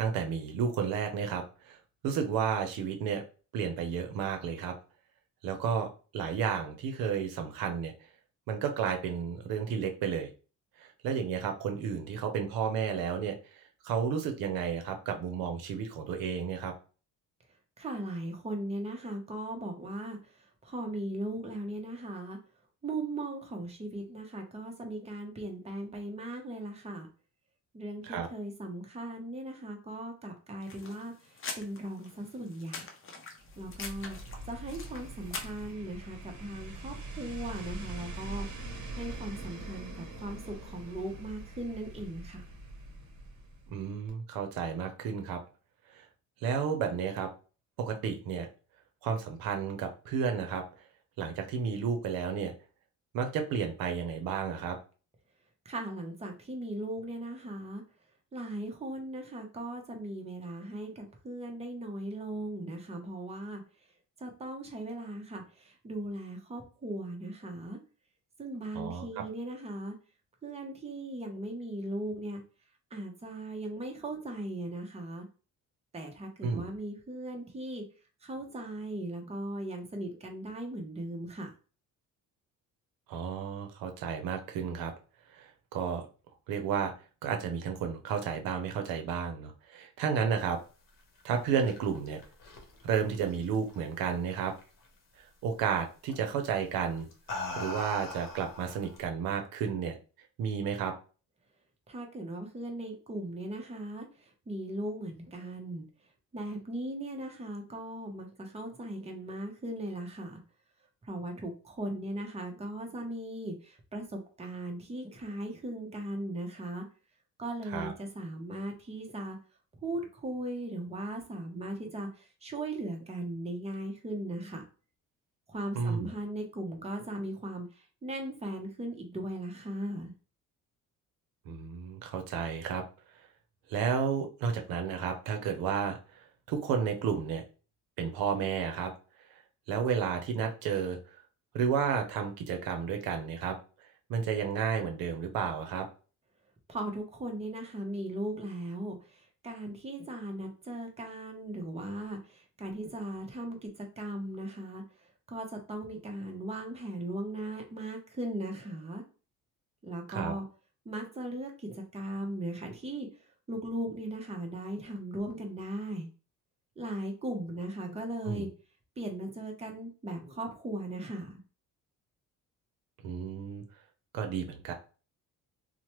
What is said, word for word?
ตั้งแต่มีลูกคนแรกเนี่ยครับรู้สึกว่าชีวิตเนี่ยเปลี่ยนไปเยอะมากเลยครับแล้วก็หลายอย่างที่เคยสำคัญเนี่ยมันก็กลายเป็นเรื่องที่เล็กไปเลยแล้วอย่างเงี้ยครับคนอื่นที่เขาเป็นพ่อแม่แล้วเนี่ยเขารู้สึกยังไงอะครับกับมุมมองชีวิตของตัวเองเนี่ยครับค่ะหลายคนเนี่ยนะคะก็บอกว่าพอมีลูกแล้วเนี่ยนะคะมุมมองของชีวิตนะคะก็จะมีการเปลี่ยนแปลงไปมากเลยล่ะค่ะเรื่องที่เคยครับสำคัญเนี่ยนะคะก็กลับกลายเป็นว่าเป็นรองซะส่วนใหญ่แล้วก็จะให้ความสำคัญนะคะกับทางครอบครัวนะคะแล้วก็ให้ความสำคัญกับความสุขของลูกมากขึ้นนั่นเองค่ะ อืมเข้าใจมากขึ้นครับแล้วแบบนี้ครับปกติเนี่ยความสัมพันธ์กับเพื่อนนะครับหลังจากที่มีลูกไปแล้วเนี่ยมักจะเปลี่ยนไปยังไงบ้างอะครับค่ะหลังจากที่มีลูกเนี่ยนะคะหลายคนนะคะก็จะมีเวลาให้กับเพื่อนได้น้อยลงนะคะเพราะว่าจะต้องใช้เวลาค่ะดูแลครอบครัวนะคะซึ่งบาอ๋องทีครับเนี่ยนะคะเพื่อนที่ยังไม่มีลูกเนี่ยอาจจะยังไม่เข้าใจอะนะคะแต่ถ้าเกิอืม ดว่ามีเพื่อนที่เข้าใจแล้วก็ยังสนิทกันได้เหมือนเดิมค่ะ อ๋อเข้าใจมากขึ้นครับก็เรียกว่าก็อาจจะมีทั้งคนเข้าใจบ้างไม่เข้าใจบ้างเนาะถ้างั้นนะครับถ้าเพื่อนในกลุ่มเนี่ยเริ่มที่จะมีลูกเหมือนกันนะครับโอกาสที่จะเข้าใจกันหรือว่าจะกลับมาสนิทกันมากขึ้นเนี่ยมีไหมครับถ้าเกิดว่าเพื่อนในกลุ่มเนี่ยนะคะมีลูกเหมือนกันแบบนี้เนี่ยนะคะก็มักจะเข้าใจกันมากขึ้นเลยล่ะค่ะเพราะว่าทุกคนเนี่ยนะคะก็จะมีประสบการณ์ที่คล้ายคลึงกันนะคะก็เลครับยจะสามารถที่จะพูดคุยหรือว่าสามารถที่จะช่วยเหลือกันได้ง่ายขึ้นนะคะความอืม สัมพันธ์ในกลุ่มก็จะมีความแน่นแฟ้นขึ้นอีกด้วยล่ะค่ะ อืมเข้าใจครับแล้วนอกจากนั้นนะครับถ้าเกิดว่าทุกคนในกลุ่มเนี่ยเป็นพ่อแม่ครับแล้วเวลาที่นัดเจอหรือว่าทำกิจกรรมด้วยกันเนี่ยครับมันจะยังง่ายเหมือนเดิมหรือเปล่าอะครับพอทุกคนเนี่ยนะคะมีลูกแล้วการที่จะนัดเจอกันหรือว่าการที่จะทำกิจกรรมนะคะก็จะต้องมีการวางแผนล่วงหน้ามากขึ้นนะคะแล้วก็ครับมักจะเลือกกิจกรรมนะคะที่ลูกๆเนี่ยนะคะได้ทำร่วมกันได้หลายกลุ่มนะคะก็เลยอืมเปลี่ยนมาเจอกันแบบครอบครัวนะคะ อืมก็ดีเหมือนกัน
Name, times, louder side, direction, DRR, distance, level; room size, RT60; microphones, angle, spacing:
voice 1, 0.0-1.8 2.0-3.2 3.5-4.7 5.4-5.9 6.1-7.9 8.5-10.3 10.8-13.3 13.8-16.7 28.0-28.3 43.7-45.4 45.9-46.0 46.4-47.3 47.8-48.5 49.0-50.6 51.2-52.5 53.1-54.8 68.7-69.1 76.4-76.7 83.1-84.9 85.3-86.0 86.5-86.9 87.2-90.6 91.2-92.2 92.8-94.5 95.4-97.1 97.6-100.0 100.4-100.9 117.7-117.9 125.7-126.1 131.5-132.8 133.7-137.4 138.0-138.9 139.7-141.0 141.5-143.5 144.1-145.9 160.1-160.3 168.3-168.5 173.0-173.6 174.1-174.7, right 7 dB, 85° right, 4 dB, 0.6 m, -32 dB
voice 2, 17.8-22.4 22.8-27.1 27.7-31.1 31.6-32.9 33.6-34.2 34.5-42.4 55.6-57.8 58.3-63.6 64.2-67.8 68.4-69.9 70.4-72.4 72.9-75.3 75.9-77.8 78.2-81.5 101.9-105.9 106.3-110.4 111.0-116.8 117.4-119.4 119.8-124.6 125.5-127.7 128.0-130.1 146.7-159.0 159.8-160.4 160.8-163.1 163.5-166.1 166.8-168.5 169.0-171.4, right 1 dB, 20° right, 2 dB, 0.7 m, -38 dB
sound 1, 30.6-35.7, left 4 dB, 40° left, 0.6 m, -44 dB
sound 2, 33.5-43.8 44.1-44.2, right 2 dB, 55° right, 0.9 m, -43 dB
sound 3, 91.2-94.1 94.4-94.9 96.1-96.3 96.9-99.1, left 2 dB, 70° left, 0.9 m, -41 dB
2.9 x 2.1 x 3.0 m, 0.36 s
cardioid pair, 105°, 34 cm